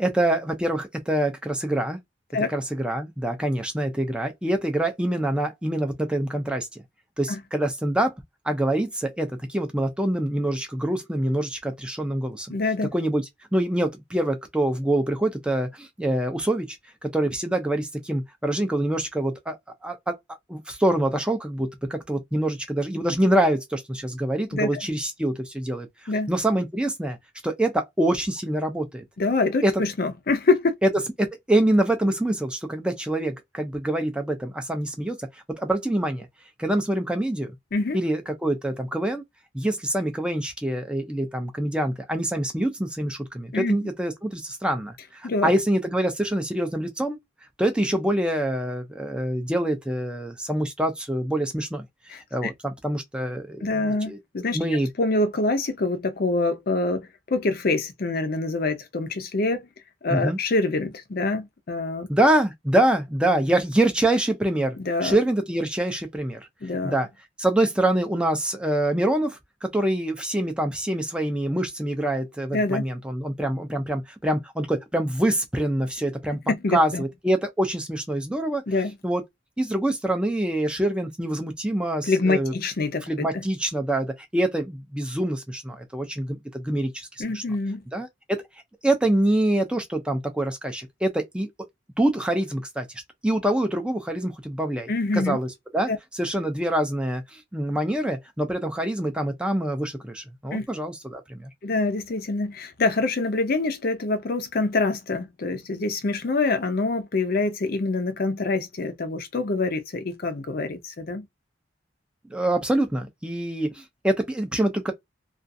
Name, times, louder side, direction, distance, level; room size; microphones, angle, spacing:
voice 1, 0.0-2.0 2.5-6.8 7.2-8.1 8.4-12.6 12.9-13.2 13.5-16.8 17.0-20.2 20.5-27.2 27.4-29.0 29.6-29.8 30.8-30.9 31.2-36.3 36.6-37.5 37.9-39.2 39.5-47.2 47.6-51.9 52.3-53.7 54.1-54.2 54.5-54.9 60.1-60.4 62.1-66.5 66.8-67.1 67.4-76.4 76.7-78.6 79.0-79.2 79.6-82.5 83.0-87.1 87.3-87.4 87.9-88.4 88.8-91.5 92.0-92.9 93.2-101.5 112.3-114.9, right 1 dB, 5° right, 0.4 m, -25 dB
voice 2, 12.5-12.9 24.5-24.8 26.1-26.3 29.2-30.7 37.7-38.0 43.5-43.8 45.2-45.5 52.1-52.5 53.6-54.6 55.0-59.7 60.0-62.1 64.8-65.2 66.6-66.9 72.5-72.8 76.5-77.0 78.7-79.0 82.0-83.4 87.2-87.8 94.9-95.4 95.9-96.0 100.5-100.7 101.6-111.3, left 3 dB, 50° left, 0.5 m, -25 dB
2.4 x 2.4 x 2.6 m
head